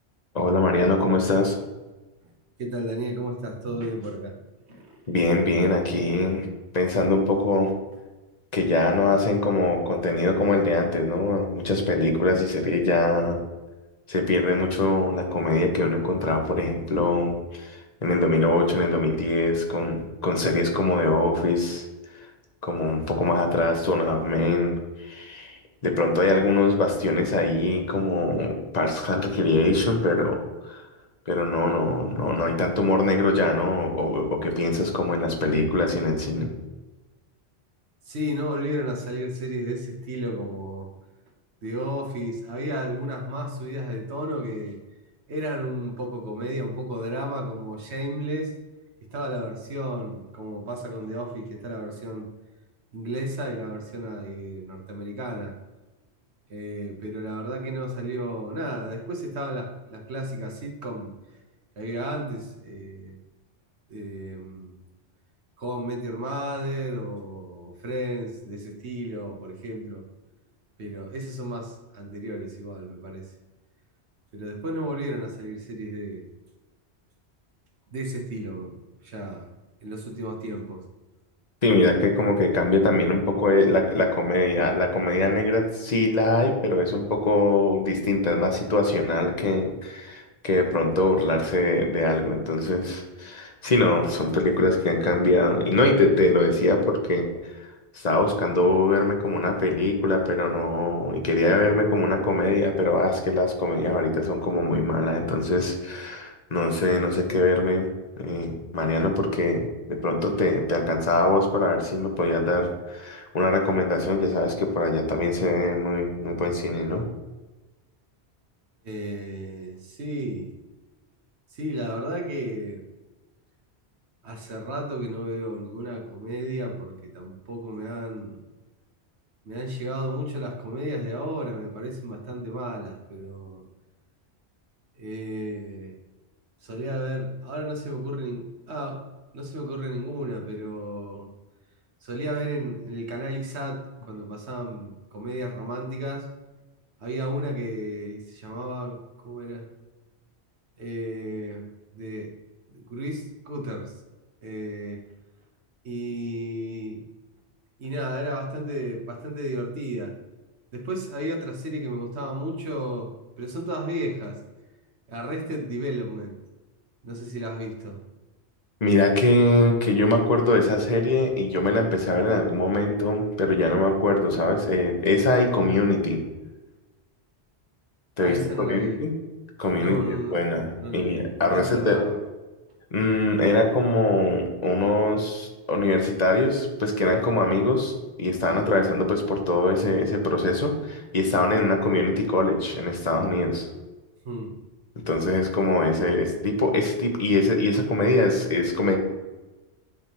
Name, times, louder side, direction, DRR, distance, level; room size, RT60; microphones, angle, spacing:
voice 1, 0.3-1.6 5.1-6.5 6.7-7.7 8.5-13.4 14.1-21.8 22.2-22.3 22.6-30.8 31.3-36.5 81.6-97.3 97.6-97.7 97.9-107.9 108.2-117.0 168.8-176.2 178.2-179.1 179.6-182.0 182.9-187.9 188.2-193.7 195.1-199.0, left 2 dB, 40° left, 3 dB, 1.0 m, -23 dB
voice 2, 2.6-4.4 4.7-5.0 35.5-35.7 38.1-40.9 41.6-44.8 45.3-48.5 49.1-52.3 52.9-55.5 56.5-61.1 61.8-63.2 63.9-64.8 65.6-70.0 70.8-73.3 74.3-76.3 77.9-78.8 79.0-79.5 79.8-80.8 118.8-120.5 121.5-122.8 124.2-128.4 129.4-133.6 135.0-135.9 136.6-139.1 139.3-141.3 142.0-146.3 147.0-149.0 149.2-149.7 150.8-151.6 151.9-152.3 152.7-153.9 154.4-155.0 155.8-157.0 157.8-160.1 160.7-164.4 165.1-166.3 167.0-168.0 175.6-175.7 178.2-179.0 179.8-180.4 180.8-182.2 194.2-194.6, right 1 dB, 80° right, 1 dB, 1.4 m, -33 dB
10.5 x 3.5 x 3.0 m, 1.1 s
omnidirectional pair, 1.1 m